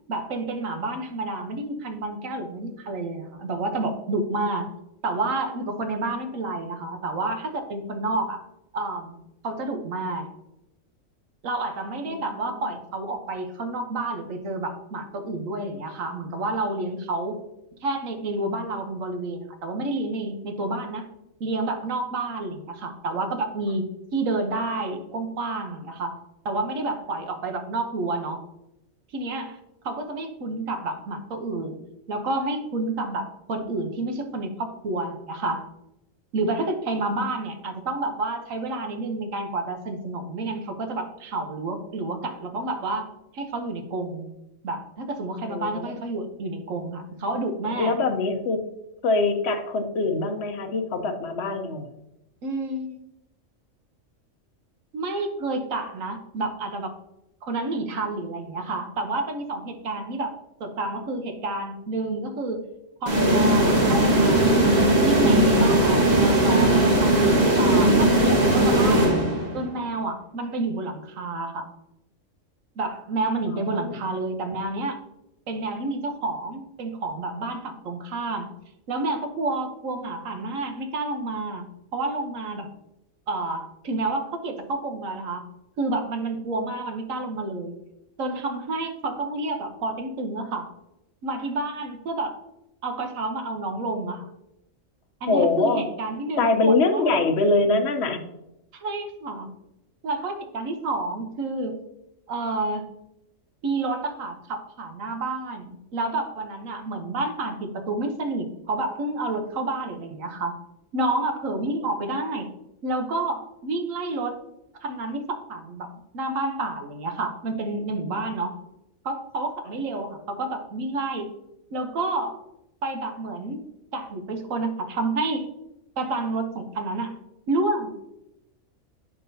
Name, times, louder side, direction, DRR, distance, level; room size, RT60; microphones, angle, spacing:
voice 1, 0.1-4.7 5.0-8.4 8.7-9.2 9.4-10.3 11.4-17.4 17.8-21.1 21.4-26.1 26.4-28.4 29.1-29.6 29.8-31.8 32.1-35.6 36.3-43.1 43.3-44.3 44.6-47.9 52.4-53.0 54.9-56.9 57.4-60.3 60.6-62.7 63.0-64.5 65.0-67.1 67.6-69.2 69.5-71.7 72.8-75.0 75.5-78.5 78.9-81.7 81.9-82.7 83.3-85.4 85.8-87.7 88.2-90.7 91.2-92.4 92.8-94.3 95.2-97.2 98.7-99.5 100.0-101.8 102.3-102.9 103.6-110.5 110.9-112.5 112.8-114.4 114.8-118.5 119.0-121.3 121.7-122.4 122.8-123.6 123.9-125.5 126.0-127.1 127.5-127.9, right 2 dB, 80° right, 5 dB, 1.3 m, -29 dB
voice 2, 45.5-46.0 47.7-48.6 49.0-51.9 73.5-73.9 95.3-95.8 96.4-98.2, left 3 dB, 60° left, 6 dB, 1.0 m, -23 dB
sound 1, 63.1-69.7, right 1 dB, 35° right, 1.2 m, -19 dB
8.7 x 5.8 x 2.7 m, 0.88 s
omnidirectional pair, 1.4 m